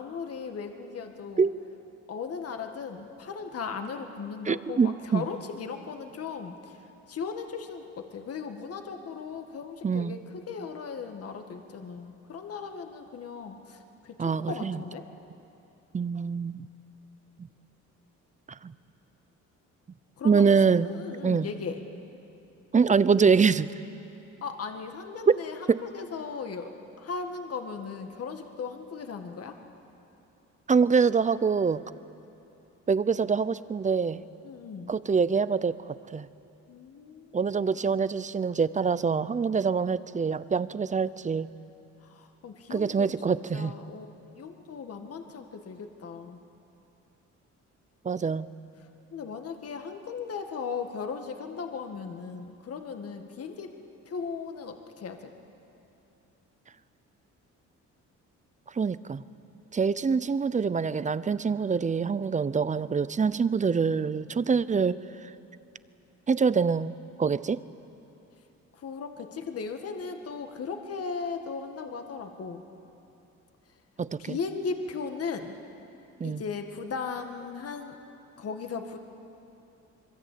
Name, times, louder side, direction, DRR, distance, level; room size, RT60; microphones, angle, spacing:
voice 1, 0.0-1.5 2.1-6.8 7.1-15.1 20.2-20.6 20.8-21.8 24.4-29.6 34.4-35.0 36.7-38.1 42.0-44.1 44.4-46.4 49.1-53.7 54.1-55.3 68.7-72.6 74.2-75.5 76.2-78.0 78.4-79.0, left 5 dB, 50° left, 5 dB, 1.9 m, -37 dB
voice 2, 4.5-5.3 9.8-10.2 14.2-14.8 15.9-16.7 18.6-18.7 20.2-20.9 21.2-21.5 22.7-23.7 25.7-25.8 30.7-31.8 32.9-34.2 34.9-36.3 37.3-41.5 42.7-43.7 48.0-48.5 58.8-59.2 59.7-65.0 66.3-67.6 74.0-74.4 76.2-76.4, right 5 dB, 25° right, 16 dB, 0.7 m, -25 dB
26.0 x 22.5 x 8.6 m, 2.9 s
cardioid pair, 100°, 30 cm